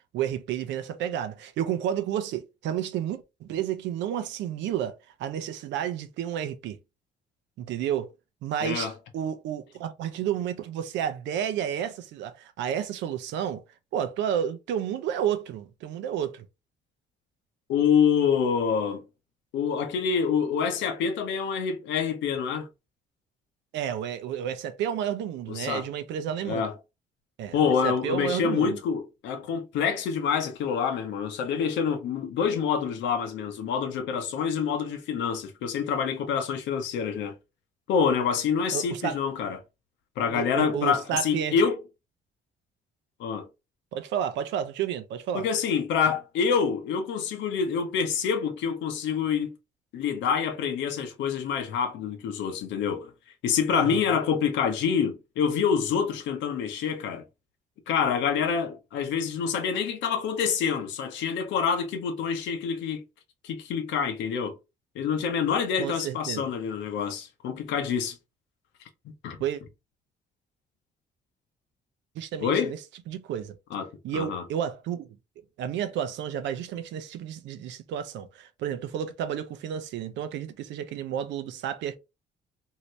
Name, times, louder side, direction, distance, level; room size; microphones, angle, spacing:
voice 1, 0.1-6.8 7.6-8.1 8.4-13.6 13.9-16.5 23.7-26.6 27.4-28.8 38.7-39.2 40.3-41.6 43.9-45.5 53.7-54.0 65.8-66.5 69.4-69.6 72.2-72.8 73.1-73.6 74.0-75.1 75.6-82.0, right 9 dB, 85° right, 0.6 m, -31 dB
voice 2, 8.6-8.9 17.7-19.0 19.5-22.7 25.5-25.9 26.4-26.7 27.5-37.4 37.9-39.6 40.2-41.8 43.2-43.5 45.3-49.6 49.9-53.1 53.4-57.2 57.9-63.0 63.4-64.6 64.9-68.2 69.2-69.4 72.4-72.7 73.7-74.4, left 6 dB, 85° left, 0.8 m, -27 dB
2.8 x 2.7 x 3.1 m
supercardioid pair, 65°, 18 cm